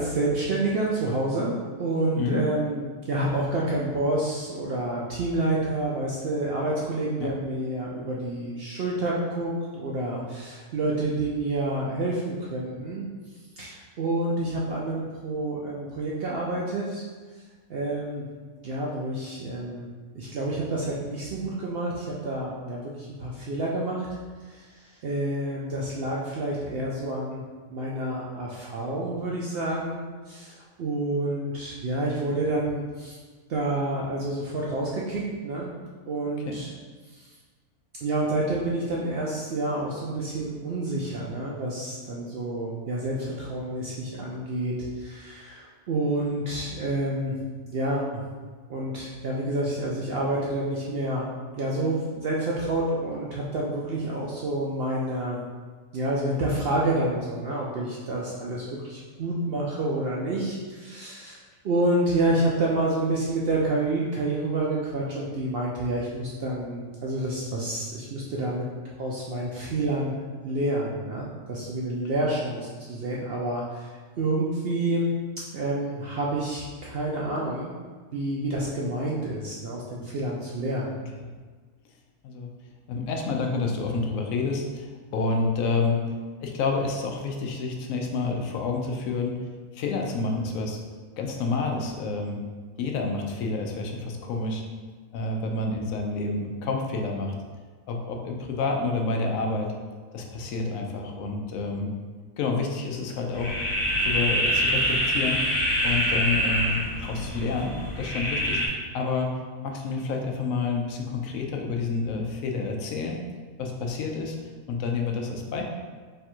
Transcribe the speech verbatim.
Selbstständiger zu Hause und Mhm. ähm, ja, habe auch gar keinen Boss oder Teamleiter, weißt du, Arbeitskollegen, Ja. der mir über die Schulter guckt oder Leute, die mir helfen könnten. Und ich habe an einem Pro ähm, Projekt gearbeitet, ähm, ja, wo ich ähm, ich glaube, ich habe das halt nicht so gut gemacht. Ich habe da, ja, wirklich ein paar Fehler gemacht. Ähm, das lag vielleicht eher so an meiner Erfahrung, würde ich sagen. Und ja, ich wurde dann da also sofort rausgekickt, ne? Und Okay. ja, und seitdem bin ich dann erst, ja, auch so ein bisschen unsicher, ne, was dann so, ja, selbstvertrauenmäßig angeht. Und, ähm, ja und ja, wie gesagt, ich also, ich arbeite nicht mehr, ja, so selbstvertraut und habe da wirklich auch so meine ja, so hinterfrage dann so, ne, ob ich das alles wirklich gut mache oder nicht. Und ja, ich habe dann mal so ein bisschen mit der K I K I rübergequatscht und die meinte, ja, ich muss dann also das, was ich müsste damit aus meinen Fehlern lernen, ne? Das so wie 'ne Lehrchance zu sehen, aber irgendwie, ähm, habe ich keine Ahnung, wie wie das gemeint ist, ne, aus den Fehlern zu lernen. Also, ähm, erst danke, dass du offen drüber redest. Und ähm, ich glaube, es ist auch wichtig, sich zunächst mal vor Augen zu führen, Fehler zu machen ist was ganz Normales. Ähm, jeder macht Fehler. Es wäre schon fast komisch, äh, wenn man in seinem Leben kaum Fehler macht. Ob, ob im Privaten oder bei der Arbeit. Das passiert einfach. Und ähm, genau, wichtig ist es halt auch, darüber zu reflektieren und dann ähm, daraus zu lernen. Das ist schon richtig. Aber magst du mir vielleicht einfach mal ein bisschen konkreter über diesen äh, Fehler erzählen, was passiert ist? Und dann nehmen wir das als Beispiel.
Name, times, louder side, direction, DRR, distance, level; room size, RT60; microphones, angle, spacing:
voice 1, 0.0-1.5 1.8-13.0 13.6-17.0 17.7-18.3 18.6-19.9 20.1-24.1 24.4-27.4 27.7-33.2 33.5-35.7 36.1-36.7 37.1-37.3 38.0-47.4 47.7-48.2 48.7-51.3 51.6-55.4 55.9-68.7 69.0-73.9 74.2-75.1 75.5-77.7 78.1-80.9, right 2 dB, 65° right, -4 dB, 0.6 m, -28 dB
voice 2, 82.9-84.9 85.1-86.0 86.4-89.4 89.7-90.8 91.2-92.4 92.8-94.6 95.1-97.3 97.9-99.7 100.1-101.9 102.4-103.5 104.0-105.4 105.8-106.7 107.0-109.3 109.6-113.2 113.6-114.4 114.7-115.6, left 3 dB, 80° left, 2 dB, 1.0 m, -29 dB
sound 1, 103.3-108.7, equal, 50° left, 0.7 m, -25 dB
3.3 x 2.4 x 4.3 m, 1.5 s
omnidirectional pair, 1.4 m